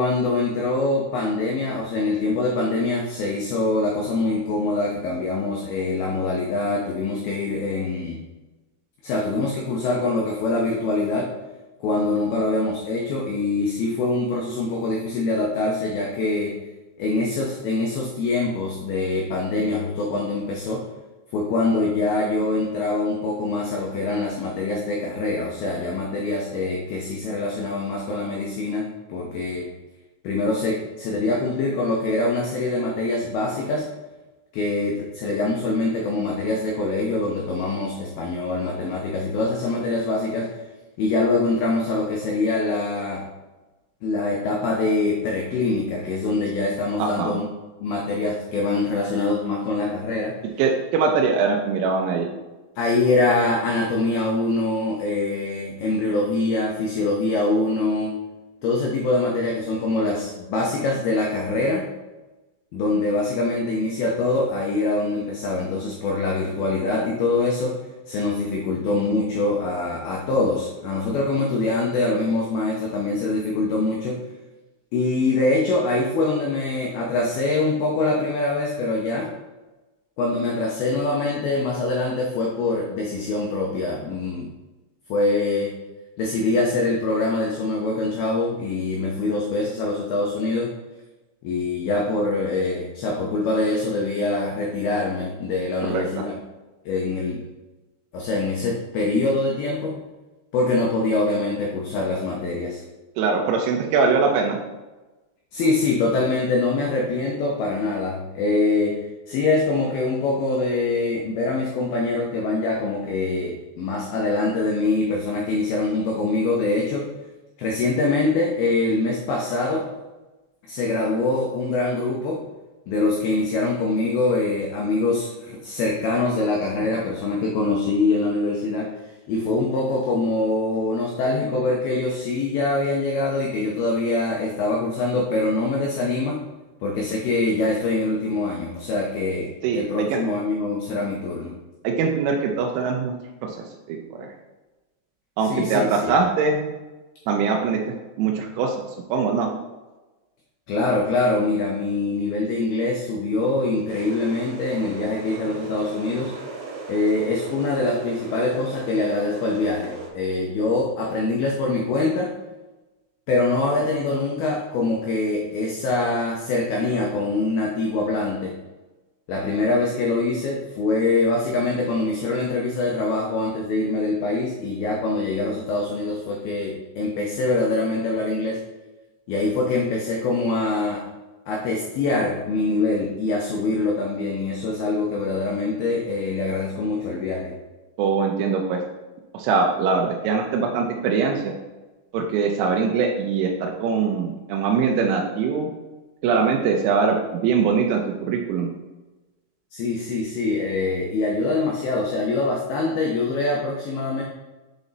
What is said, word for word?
Cuando entró pandemia, o sea, en el tiempo de pandemia se hizo la cosa muy incómoda, que cambiamos eh, la modalidad, tuvimos que ir en, o sea, tuvimos que cursar con lo que fue la virtualidad cuando nunca lo habíamos hecho, y sí fue un proceso un poco difícil de adaptarse, ya que en esos, en esos tiempos de pandemia, justo cuando empezó, fue cuando ya yo entraba un poco más a lo que eran las materias de carrera, o sea, ya materias eh, que sí se relacionaban más con la medicina, porque primero se, se debía cumplir con lo que era una serie de materias básicas que se le llaman usualmente como materias de colegio, donde tomamos español, matemáticas y todas esas materias básicas, y ya luego entramos a lo que sería la, la etapa de preclínica, que es donde ya estamos Ajá. dando materias que van relacionadas más con la carrera. ¿Y qué, qué materias eran que miraban ahí? Ahí era anatomía uno, eh, embriología, fisiología uno, todo ese tipo de materias que son como las básicas de la carrera, donde básicamente inicia todo, ahí era donde empezaba. Entonces, por la virtualidad y todo eso, se nos dificultó mucho a, a todos. A nosotros como estudiantes, a los mismos maestros también se les dificultó mucho. Y de hecho, ahí fue donde me atrasé un poco la primera vez, pero ya cuando me atrasé nuevamente más adelante fue por decisión propia. Fue... Decidí hacer el programa del Summer Work and Travel y me fui dos veces a los Estados Unidos, y ya por, eh, o sea, por culpa de eso debía retirarme de la universidad en, el, o sea, en ese periodo de tiempo, porque no podía obviamente cursar las materias. Claro, pero ¿sientes que valió la pena? Sí, sí, totalmente, no me arrepiento para nada. Eh, sí es como que un poco de ver a mis compañeros que van ya como que más adelante de mí, personas que iniciaron junto conmigo. De hecho, recientemente, el mes pasado, se graduó un gran grupo de los que iniciaron conmigo, eh, amigos cercanos de la carrera, personas que conocí en la universidad, y fue un poco como nostálgico ver que ellos sí ya habían llegado y que yo todavía estaba cursando, pero no me desanima porque sé que ya estoy en el último año, o sea que sí, el próximo que, año será mi turno. Hay que entender que todos tenemos nuestros procesos, tipo, eh. aunque sí, te sí, atrasaste, sí. también aprendiste muchas cosas, supongo, ¿no? Claro, claro, mira, mi nivel de inglés subió increíblemente en el viaje que hice a los Estados Unidos. Eh, es una de las principales cosas que le agradezco al viaje. Eh, yo aprendí inglés por mi cuenta, pero no había tenido nunca como que esa cercanía con un nativo hablante. La primera vez que lo hice fue básicamente cuando me hicieron la entrevista de trabajo antes de irme del país, y ya cuando llegué a los Estados Unidos fue que empecé verdaderamente a hablar inglés, y ahí fue que empecé como a, a testear mi nivel y a subirlo también, y eso es algo que verdaderamente eh, le agradezco mucho al viaje. Oh, entiendo, pues. O sea, la verdad es que ganaste bastante experiencia, porque saber inglés y estar con, en un ambiente nativo, claramente se va a ver bien bonito en tu currículum. Sí, sí, sí, eh, y ayuda demasiado, o sea, ayuda bastante. Yo duré aproximadamente,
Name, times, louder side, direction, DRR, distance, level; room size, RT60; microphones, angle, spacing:
voice 1, 0.0-8.2 9.0-11.3 11.8-16.5 17.0-20.9 21.3-29.7 30.2-33.9 34.5-40.5 41.0-43.2 44.0-47.4 47.8-50.3 52.8-58.2 58.6-61.9 62.7-67.8 68.1-74.2 74.9-79.3 80.2-84.5 85.1-85.7 86.2-90.7 91.4-96.4 96.9-97.4 98.1-100.0 100.5-102.8 105.5-109.0 109.3-117.1 117.6-119.9 120.7-122.4 122.9-128.9 129.3-136.4 136.8-141.6 145.4-146.1 150.7-156.3 156.9-162.3 163.3-168.6 169.3-178.6 179.3-181.0 181.5-187.5 199.7-204.2, left 3 dB, 90° left, -1 dB, 2.1 m, -24 dB
voice 2, 47.0-47.4 50.6-52.3 95.9-96.1 103.2-104.6 139.6-140.2 141.8-143.1 143.6-144.3 145.4-146.7 147.3-148.8 149.1-149.5 188.0-188.8 189.3-191.5 192.1-195.7 196.2-198.7, right 5 dB, 85° right, 1 dB, 3.0 m, -22 dB
sound 1, 153.9-160.1, right 3 dB, 65° right, 2.6 m, -38 dB
8.1 x 4.1 x 4.0 m, 1.1 s
omnidirectional pair, 5.5 m